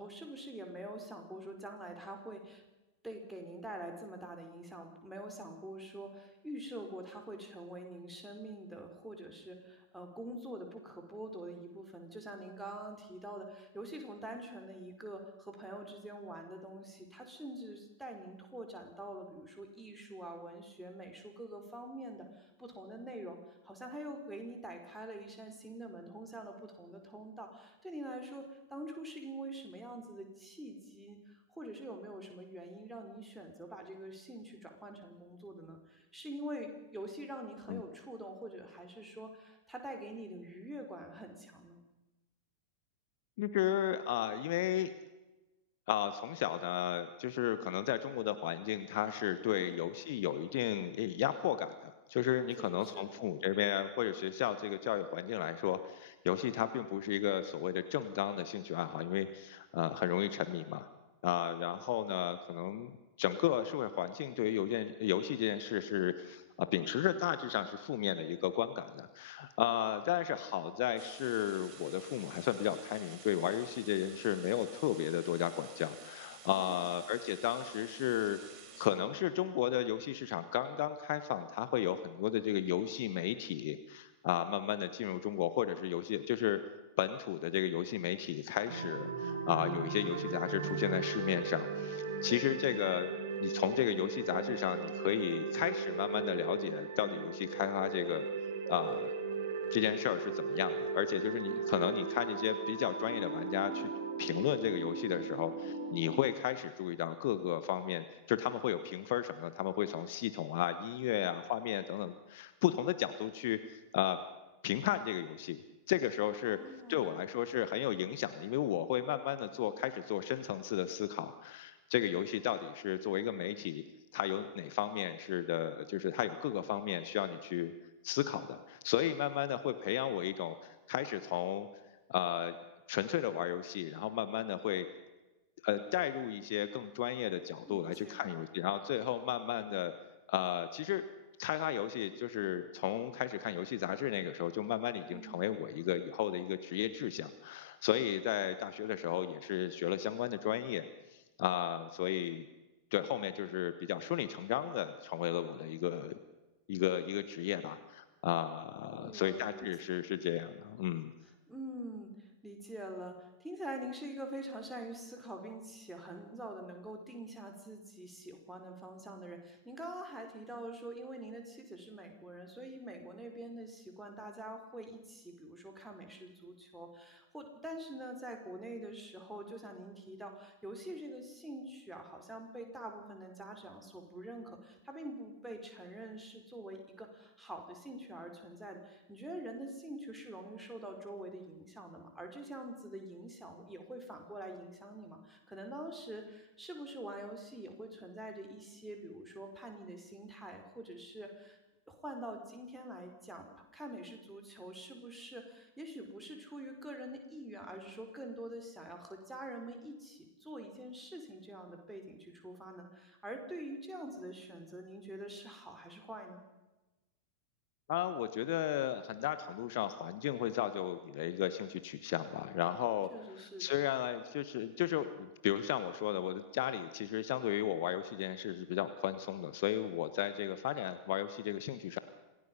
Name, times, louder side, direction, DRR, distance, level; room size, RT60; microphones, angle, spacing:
voice 1, 0.0-2.6 3.0-41.8 49.6-49.9 52.6-53.2 76.5-76.9 101.5-101.8 116.5-117.2 137.7-138.2 145.1-145.5 158.8-159.7 161.5-201.6 201.9-216.4 223.1-223.8, right 1 dB, 5° right, 2 dB, 5.0 m, -46 dB
voice 2, 43.4-44.9 45.9-60.9 61.2-62.9 63.2-78.4 78.8-86.6 87.0-93.1 93.4-98.3 98.7-99.1 99.7-103.9 104.2-114.2 114.6-115.6 115.9-116.6 116.9-123.8 124.1-127.7 128.0-131.7 132.1-132.6 132.9-134.9 135.6-139.9 140.3-141.0 141.4-152.4 152.9-156.2 156.7-161.1 217.9-223.1 223.4-232.0, left 13 dB, 55° left, 12 dB, 1.1 m, -34 dB
sound 1, 71.0-78.9, right 7 dB, 35° right, 3.6 m, -53 dB
sound 2, 88.7-106.2, right 5 dB, 55° right, 5.0 m, -37 dB
26.5 x 17.5 x 5.6 m, 1.0 s
figure-of-eight pair, 90°, 0 cm